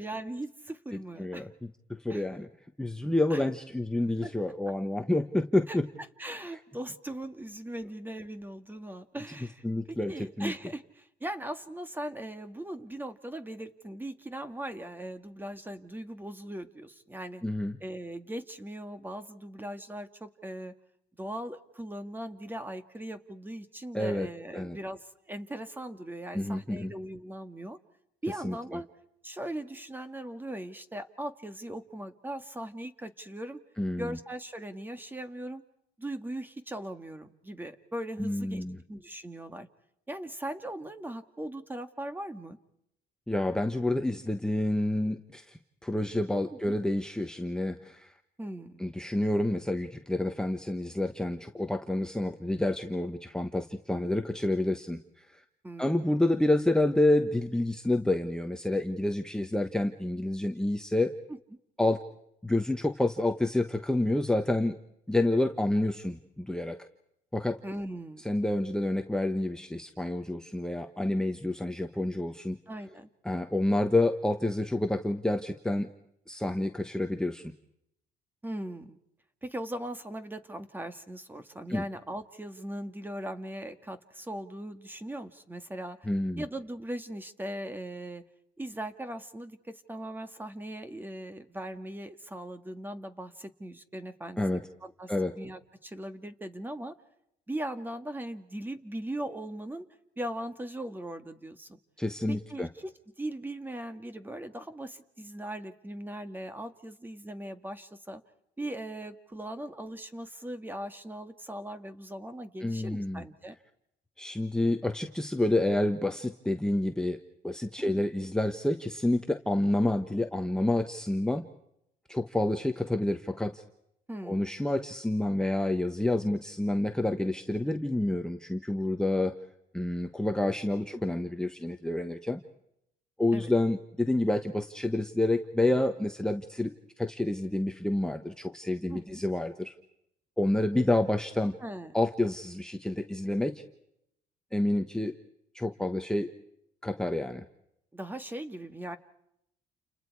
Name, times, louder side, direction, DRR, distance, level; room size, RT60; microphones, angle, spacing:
voice 1, 0.0-1.5 2.1-2.2 3.3-3.4 4.2-4.3 5.7-5.8 6.2-17.4 17.8-20.7 21.2-27.8 28.2-28.9 29.2-33.6 34.0-35.6 36.0-38.6 38.9-39.7 40.1-42.6 46.5-46.8 48.4-48.8 55.6-56.2 67.6-68.2 72.7-73.1 78.4-79.0 79.4-86.1 86.4-88.2 88.6-96.9 97.5-99.9 100.2-101.8 102.3-102.9 103.2-108.2 108.6-113.6 117.8-118.1 124.1-124.4 133.3-133.5 138.9-139.2 141.6-142.0 147.9-149.0, right 1 dB, 10° right, 9 dB, 1.8 m, -39 dB
voice 2, 1.9-2.5 2.8-5.8 9.6-10.1 10.4-10.5 17.4-17.7 23.9-24.8 26.3-26.9 28.4-28.5 33.8-34.2 38.2-38.8 43.3-48.1 48.8-55.0 55.3-55.4 55.8-61.1 61.8-62.0 62.4-64.7 65.1-66.8 67.3-67.6 68.2-72.6 73.2-75.9 76.3-77.4 81.7-81.8 86.1-86.4 94.4-94.6 95.1-95.3 102.0-102.7 112.6-113.2 114.2-117.2 117.4-121.4 122.1-123.6 124.2-129.3 129.7-132.4 133.2-136.7 137.0-139.7 140.4-141.5 141.9-143.6 144.5-145.1 145.5-146.3 146.8-147.4, left 1 dB, 5° left, 5 dB, 1.2 m, -28 dB
29.5 x 29.5 x 4.8 m, 0.78 s
cardioid pair, 110°, 17 cm